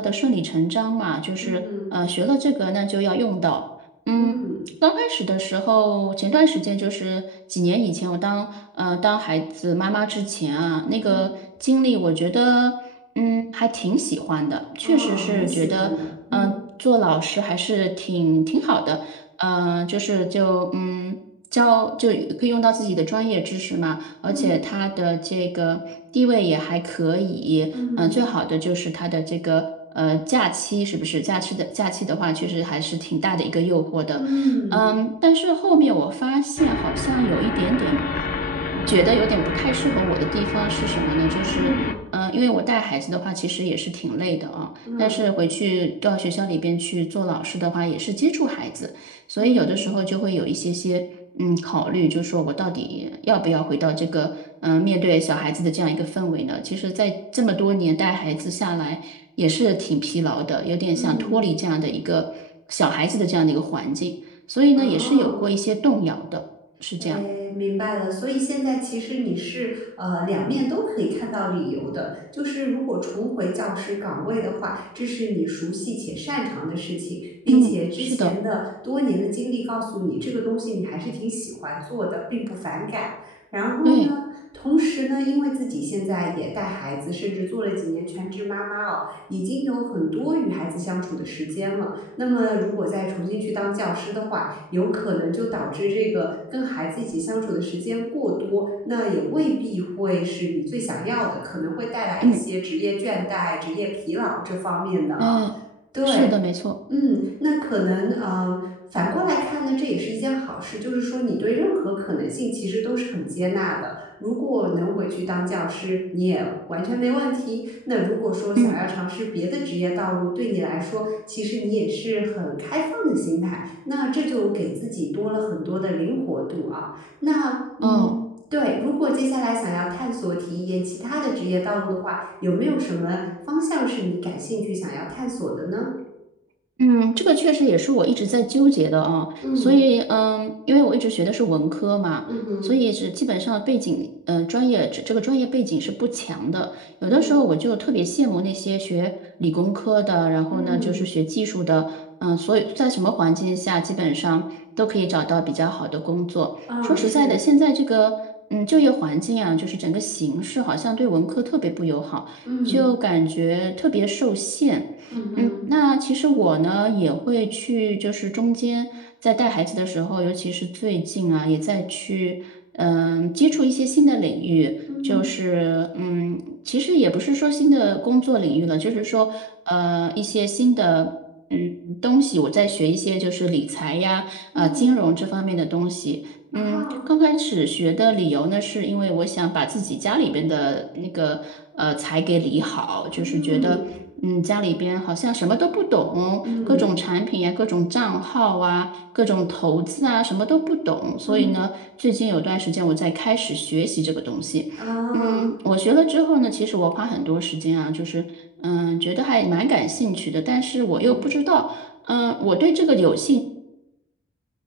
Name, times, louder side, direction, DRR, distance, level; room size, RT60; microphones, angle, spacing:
voice 1, 0.0-1.6 1.9-3.6 4.1-4.3 4.8-11.3 11.6-12.7 13.2-15.9 16.3-16.5 16.8-21.2 21.5-27.7 28.0-29.6 29.9-38.3 38.7-41.7 42.1-51.0 51.3-64.1 64.5-66.4 66.8-67.2 77.5-77.7 78.0-78.3 83.8-84.1 102.2-102.4 105.2-105.5 106.1-106.7 118.6-118.8 127.8-128.1 136.8-142.2 142.6-149.1 149.4-158.1 158.5-174.7 175.0-181.1 181.5-193.8 194.2-198.9 199.1-201.7 202.0-213.4, right 4 dB, 90° right, 7 dB, 0.5 m, -21 dB
voice 2, 1.4-1.9 4.1-4.6 11.0-11.2 14.8-16.0 16.3-16.5 24.3-24.6 27.7-28.2 34.2-34.9 41.5-41.9 44.8-45.1 45.4-45.5 49.4-49.9 60.9-61.4 64.7-65.4 67.0-78.6 78.8-84.2 84.5-105.4 105.9-106.3 106.9-128.2 128.5-135.9 139.4-139.8 142.2-142.7 147.1-147.3 150.5-151.0 156.7-157.4 162.4-162.9 165.1-165.7 174.9-175.3 184.5-184.9 186.5-187.0 193.1-193.8 196.4-196.9 201.3-201.5 204.7-205.5 210.9-211.2, equal, 25° right, -3 dB, 3.4 m, -25 dB
sound 1, 36.6-41.9, left 3 dB, 45° left, 0.7 m, -26 dB
15.5 x 9.7 x 2.2 m, 0.89 s
head